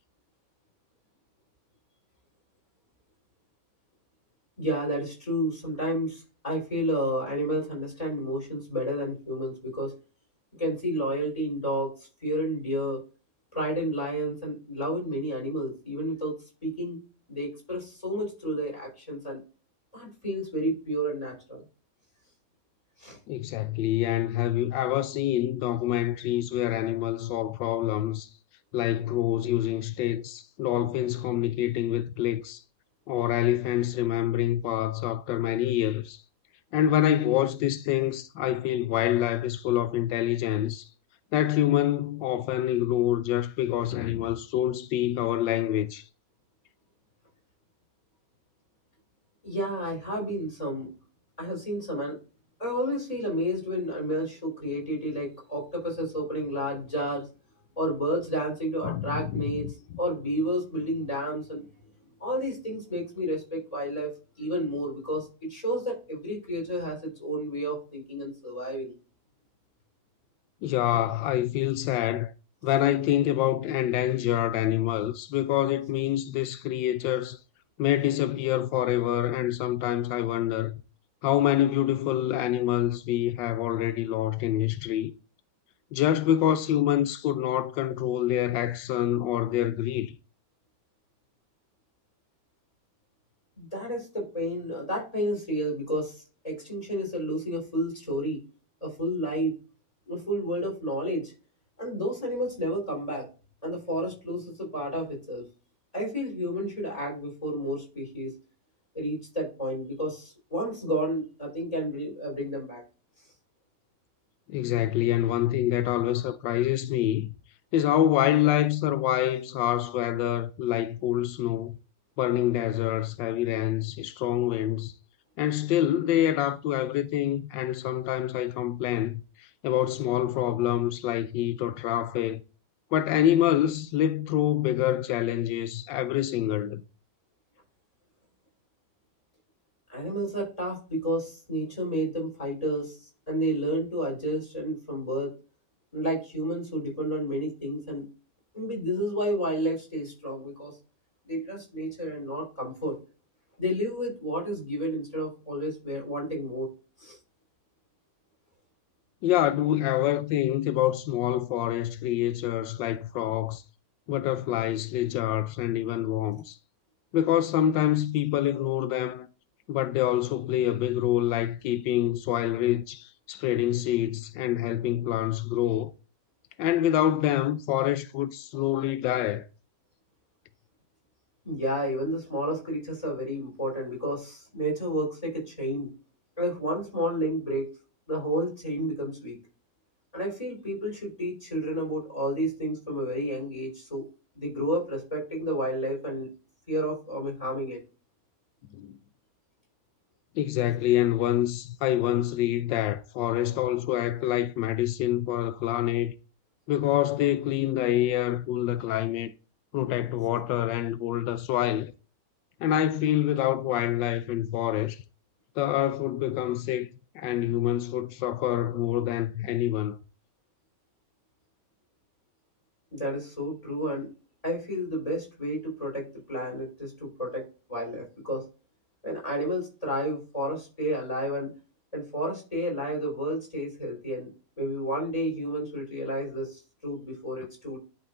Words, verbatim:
Yeah, that is true. Sometimes I feel uh, animals understand emotions better than humans because you can see loyalty in dogs, fear in deer, pride in lions, and love in many animals. Even without speaking, they express so much through their actions, and that feels very pure and natural. Exactly. And have you ever seen documentaries where animals solve problems like crows using sticks, dolphins communicating with clicks, or elephants remembering paths after many years? And when I watch these things, I feel wildlife is full of intelligence that humans often ignore just because animals don't speak our language. Yeah, I have been some. I have seen some, and I always feel amazed when animals show creativity, like octopuses opening large jars, or birds dancing to attract mates, or beavers building dams, and all these things makes me respect wildlife even more because it shows that every creature has its own way of thinking and surviving. Yeah, I feel sad when I think about endangered animals because it means these creatures may disappear forever, and sometimes I wonder how many beautiful animals we have already lost in history just because humans could not control their action or their greed. That is the pain. uh, That pain is real because extinction is a losing a full story, a full life, a full world of knowledge, and those animals never come back, and the forest loses a part of itself. I feel humans should act before more species reach that point because once gone, nothing can bring, uh, bring them back. Exactly, and one thing that always surprises me is how wildlife survives harsh weather like cold snow, burning deserts, heavy rains, strong winds, and still they adapt to everything. And sometimes I complain about small problems like heat or traffic, but animals live through bigger challenges every single day. Animals are tough because nature made them fighters and they learn to adjust and from birth, unlike humans who depend on many things. And maybe this is why wildlife stays strong because they trust nature and not comfort. They live with what is given instead of always wa- wanting more. Yeah, do you ever think about small forest creatures like frogs, butterflies, lizards, and even worms? Because sometimes people ignore them, but they also play a big role like keeping soil rich, spreading seeds, and helping plants grow. And without them, forest would slowly die. Yeah, even the smallest creatures are very important because nature works like a chain. And if one small link breaks, the whole chain becomes weak. And I feel people should teach children about all these things from a very young age so they grow up respecting the wildlife and fear of um, harming it. Exactly, and once I once read that forests also act like medicine for the planet because they clean the air, cool the climate, protect water, and hold the soil. And I feel without wildlife and forest, the earth would become sick and humans would suffer more than anyone. That is so true, and I feel the best way to protect the planet is to protect wildlife because when animals thrive, forests stay alive, and when forests stay alive, the world stays healthy. And maybe one day humans will realize this truth before it's too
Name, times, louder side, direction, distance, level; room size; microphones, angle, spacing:
voice 1, 4.6-9.9 10.5-13.0 13.5-16.3 16.6-17.0 17.3-19.4 19.9-21.6 23.0-23.2 49.4-50.9 51.4-52.2 52.6-57.3 57.8-61.6 62.2-64.1 64.4-68.9 93.6-98.4 98.8-99.5 100.1-101.3 101.8-103.3 103.6-105.4 105.9-108.3 108.9-112.8 139.9-145.3 145.9-148.1 148.5-150.8 151.2-153.0 153.6-156.7 157.0-157.2 181.4-185.9 186.4-187.7 188.1-189.4 190.1-194.1 194.3-196.3 196.7-197.8 222.9-224.1 224.4-228.4 229.0-231.5 231.9-234.3 234.6-237.8, equal, 20° left, 3.9 m, -31 dB
voice 2, 23.3-28.3 28.7-32.6 33.1-36.2 36.7-40.9 41.3-46.0 58.8-59.4 70.6-72.3 72.6-77.4 77.8-80.8 81.2-85.1 85.9-90.1 114.5-117.3 117.7-121.8 122.2-124.9 125.4-132.4 132.9-136.8 159.2-163.6 164.1-166.6 167.1-169.3 169.7-175.9 176.6-179.5 198.7-198.9 200.4-206.1 206.7-209.3 209.7-211.9 212.6-215.0 215.6-216.9 217.1-220.0, left 12 dB, 90° left, 1.3 m, -26 dB
11.5 x 4.3 x 2.5 m
omnidirectional pair, 1.9 m